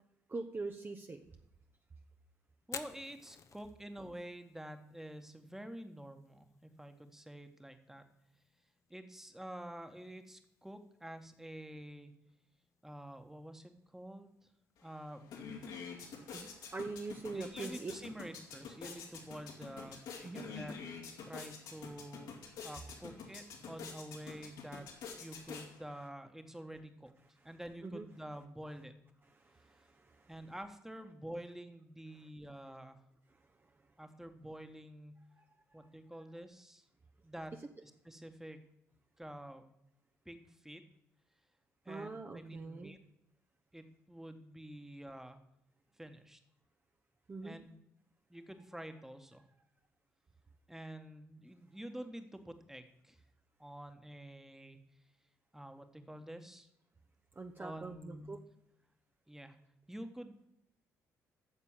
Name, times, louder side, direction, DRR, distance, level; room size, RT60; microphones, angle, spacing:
voice 1, 0.3-1.3 15.7-17.9 20.2-20.5 27.8-28.1 29.4-30.3 35.4-35.5 41.9-42.9 47.3-47.6 57.4-58.4, right 3 dB, 30° right, 4 dB, 0.9 m, -44 dB
Fire, 2.6-16.5, left 6 dB, 50° left, 1.0 m, -57 dB
voice 2, 2.7-8.1 8.9-12.1 12.8-14.3 14.8-15.2 17.3-20.8 21.2-22.3 22.6-24.9 25.2-27.1 27.4-28.9 30.3-33.0 34.0-35.2 35.7-36.8 37.2-37.5 37.8-38.6 39.2-39.6 40.2-40.8 41.8-43.0 43.7-45.4 46.0-46.4 47.4-47.8 48.3-49.4 50.7-53.2 53.6-54.8 55.5-56.7 57.6-58.4 59.3-59.5 59.9-60.5, right 1 dB, 5° right, 7 dB, 1.4 m, -48 dB
sound 1, 14.8-14.9 15.2-26.1, left 5 dB, 75° left, 2.6 m, -48 dB
9.8 x 6.6 x 7.3 m, 0.84 s
hypercardioid pair, 55°, 7 cm